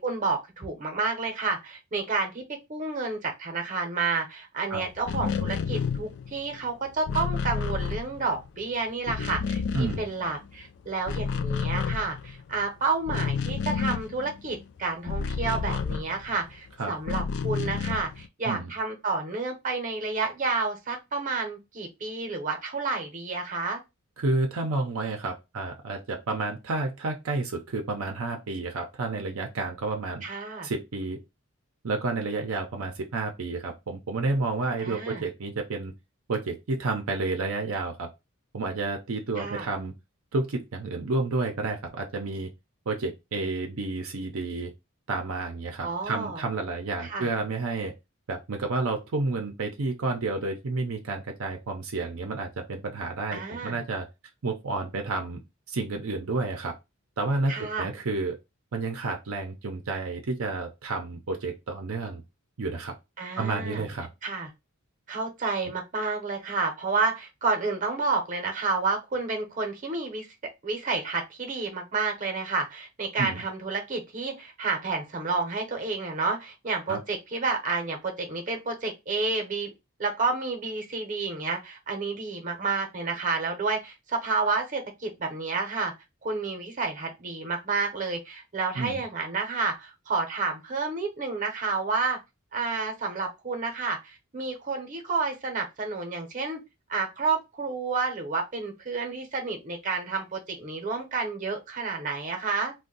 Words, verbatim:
คุณบอกถูกมากๆเลยค่ะในการที่ไปกู้เงินจากธนาคารมาอันเนี้ยเจ้าของธุรกิจทุกที่เขาก็จะต้องกังวลเรื่องดอกเบี้ยนี่แหละค่ะที่อืมเป็นหลักแล้วอย่างนี้ยค่ะอ่าเป้าหมายที่จะทำธุรกิจการท่องเที่ยวแบบนี้ค่ะครับสำหรับคุณนะคะอยากอืม ทำต่อเนื่องไปในระยะยาวสักประมาณกี่ปีหรือว่าเท่าไหร่ดีอะคะคือถ้ามองไว้อะครับอ่าอาจจะประมาณถ้าถ้าใกล้สุดคือประมาณห้าปีอะครับถ้าในระยะกลางก็ประมาณค่ะสิบปีแล้วก็ในระยะยาวประมาณสิบห้าปีอะครับผมผมไม่ได้มองว่าไอ้ตัวพรออาจกต์นี้จะเป็นพรอเจกต์ที่ทำไปเลยระยะยาวครับผมอาจจะตีตัวไปค่ะทำธุรกิจอย่างอื่นร่วมด้วยก็ได้ครับอาจจะมีพรอเจกต์ เอ บี ซี ดี ตามมาอย่างเงี้ยคอ๋อรับทำทำหลายๆอย่างค่ะเพื่อไม่ให้แบบเหมือนกับว่าเราทุ่มเงินไปที่ก้อนเดียวโดยที่ไม่มีการกระจายความเสี่ยงอย่างเงี้ยมันอาจจะเป็นปัญหาได้อาผมก็น่าจะ move on ไปทำสิ่งอื่นๆด้วยอะครับแต่ว่าณจุดค่ะเนี้ยคือมันยังขาดแรงจูงใจที่จะทำพรอเจกต์ต่อเนื่องอยู่นะครับอาประมาณนี้เลยครับค่ะ เข้าใจมากๆเลยค่ะเพราะว่าก่อนอื่นต้องบอกเลยนะคะว่าคุณเป็นคนที่มีวิสวิสัยทัศน์ที่ดีมากๆเลยน่ะค่ะในอืมการทำธุรกิจที่หาแผนสำรองให้ตัวเองอะเนาะอย่างพรอเจกครับต์ที่แบบอ่าอย่างพรอเจกต์นี้เป็นพรอเจกต์ A B แล้วก็มี B C D อย่างเงี้ยอันนี้ดีมากๆเลยนะคะแล้วด้วยสภาวะเศรษฐกิจแบบเนี้ยค่ะคุณมีวิสัยทัศน์ดีมากๆเลยแล้วอืมถ้าอย่างงั้นน่ะค่ะขอถามเพิ่มนิดหนึ่งนะคะว่าอ่าสำหรับคุณน่ะค่ะ มีคนที่คอยสนับสนุนอย่างเช่นอ่าครอบครัวหรือว่าเป็นเพื่อนที่สนิทในการทำพรอเจกต์นี้ร่วมกันเยอะขนาดไหนอะคะ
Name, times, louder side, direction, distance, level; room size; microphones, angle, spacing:
voice 1, 0.0-2.4 2.7-23.8 30.2-30.7 34.8-35.3 39.4-39.7 45.8-46.4 47.0-47.3 53.3-53.8 57.5-57.9 63.2-63.9 64.2-64.5 65.1-70.3 70.6-79.7 80.0-85.9 86.2-92.2 92.5-96.6 96.9-102.7, right 4 dB, 35° right, 0.7 m, -30 dB
sound 1, 5.0-8.6 8.9-10.6 10.9-16.5 17.0-18.3, left 6 dB, 55° left, 0.3 m, -30 dB
voice 2, 9.7-10.0 16.8-16.9 18.5-18.7 24.2-30.2 30.6-31.2 31.8-35.9 36.3-38.1 38.5-39.9 40.3-42.5 42.9-44.7 45.1-47.9 48.3-54.1 54.4-55.4 55.7-56.7 57.2-58.4 58.7-62.2 62.6-62.9 63.4-64.1 73.2-73.4 76.9-77.0 88.8-89.0, right 3 dB, 70° right, 0.6 m, -30 dB
2.5 x 2.2 x 3.8 m
head